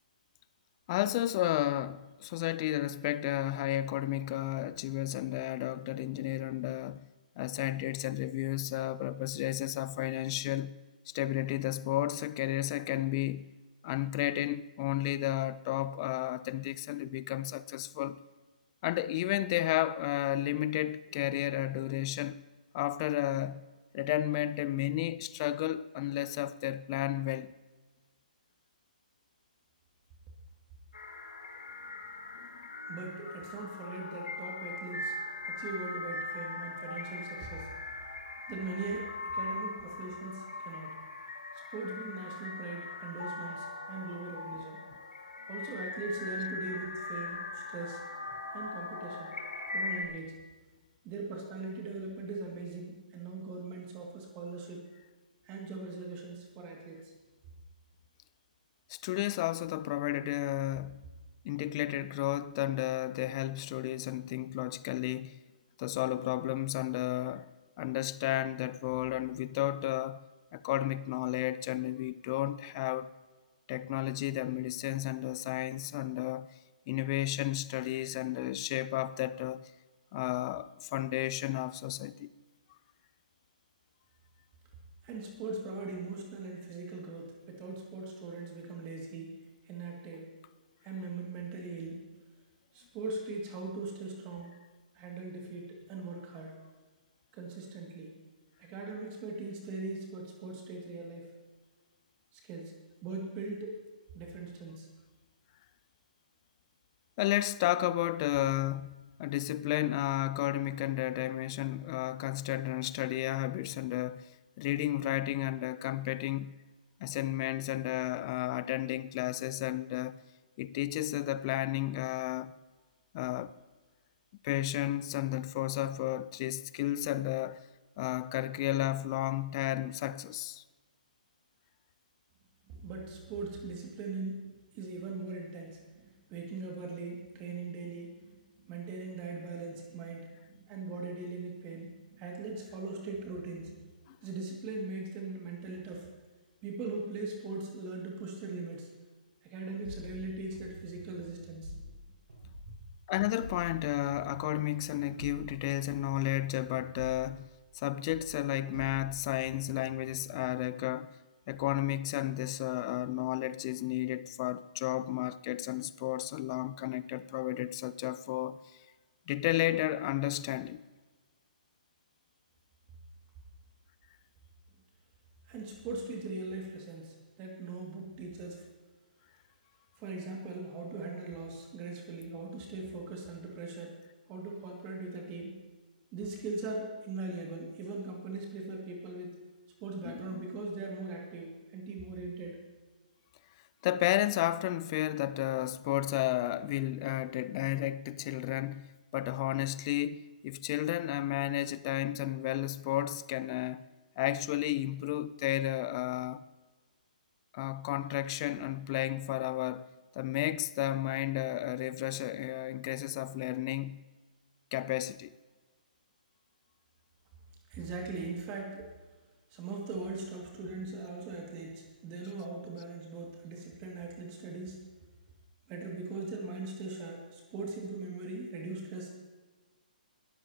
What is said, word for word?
Also, so, society respect uh, high academic uh, achievers and uh, doctor, engineer, and uh, uh, scientists and reviews uh, purposes of financial stability. The sports careers uh, can be uncreated only the top uh, authentics and become successful, and even they have uh, limited career uh, duration after uh, retirement. Many struggle unless of their plan well. But let's not forget that top athletes achieve worldwide fame and financial success that many academic professions cannot. Sports bring national pride, endorsements, and global recognition. Also, athletes learn to deal with fame, stress, and competition from a young age. Their personality development is amazing, and now governments offer scholarship and job reservations for athletes. Studios also the provided uh, integrated growth and uh, they help studies and think logically, to solve problems and uh, understand that world. And without uh, academic knowledge, and we don't have technology, the medicines and the science and uh, innovation studies and uh, shape of that uh, uh, foundation of society. And sports provide emotional and physical growth. Without sports, students become lazy, inactive, and mem- mentally ill. Sports teach how to stay strong, handle defeat, and work hard consistently. Academics may teach theories, but sports teach real life skills. Both build different strengths. Uh, let's talk about uh, a discipline, uh, academic and uh, dimension, uh, constant and study habits and uh, reading, writing and uh, completing assignments and uh, uh, attending classes and uh, it teaches uh, the planning, uh, uh, patience and the force of uh, three skills and uh, uh, curriculum of long-term success. But sports discipline is even more intense. Waking up early, training daily, maintaining diet balance, mind, and body dealing with pain. Athletes follow strict routines. This discipline makes them mentally tough. People who play sports learn to push their limits. Academics rarely teach that physical resistance. Another point, uh, academics and uh, give details and knowledge, uh, but uh, subjects uh, like math, science, languages, are like uh, economics, and this uh, uh, knowledge is needed for job markets and sports. Along connected, provided such a for detailed understanding. And sports teach real life lessons that no book teaches. For example, how to handle loss gracefully, how to stay focused under pressure, how to cooperate with a team. These skills are invaluable. Even companies prefer people with sports background because they are more active and team oriented. The parents often fear that uh, sports uh, will uh, di- direct children, but honestly, if children uh, manage times and well, sports can uh, actually improve their uh, uh, contraction and playing for our that makes the mind uh, refresh uh, increases of learning capacity. Exactly. In fact, some of the world's top students are also athletes. They know how to balance both discipline and athlete studies better because their minds stay sharp. Sports improve memory, reduce stress,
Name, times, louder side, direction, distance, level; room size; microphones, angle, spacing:
voice 1, 0.9-7.1 7.4-10.8 11.1-13.5 13.8-18.2 18.8-22.4 22.7-23.7 23.9-27.5 58.9-61.1 61.4-65.4 65.8-67.5 67.8-70.2 70.5-73.1 73.7-76.5 76.9-79.6 80.1-82.3 107.2-114.3 114.6-116.6 117.0-120.2 120.6-122.5 123.1-123.5 124.4-127.6 128.0-130.6 153.1-157.5 157.7-161.1 161.5-168.6 169.3-170.8 190.0-190.5 193.8-203.8 204.2-206.4 207.5-209.9 210.1-214.0 214.7-215.3, left 15 dB, 35° left, 0.4 m, -32 dB
sound 1, 30.9-50.0, left 2 dB, 85° left, 2.2 m, -40 dB
voice 2, 32.9-35.1 35.4-37.7 38.5-41.0 41.5-44.8 45.5-48.0 48.5-49.3 49.7-50.3 51.0-54.8 55.4-57.1 85.0-89.4 89.6-90.3 90.8-92.1 92.7-94.5 94.9-96.6 97.3-98.1 98.6-101.3 102.3-102.7 103.0-103.8 104.1-104.9 132.7-138.3 138.6-143.8 144.2-146.1 146.6-148.9 149.4-151.8 175.5-178.6 180.0-184.0 184.3-185.6 186.1-189.4 189.8-192.6 217.7-218.9 219.5-224.9 225.7-229.1, right 3 dB, 25° right, 2.2 m, -40 dB
sound 2, 149.8-152.9 153.4-157.8 158.1-160.5, equal, 85° right, 5.2 m, -47 dB
20.0 x 13.5 x 2.9 m
hypercardioid pair, 145°, 5 cm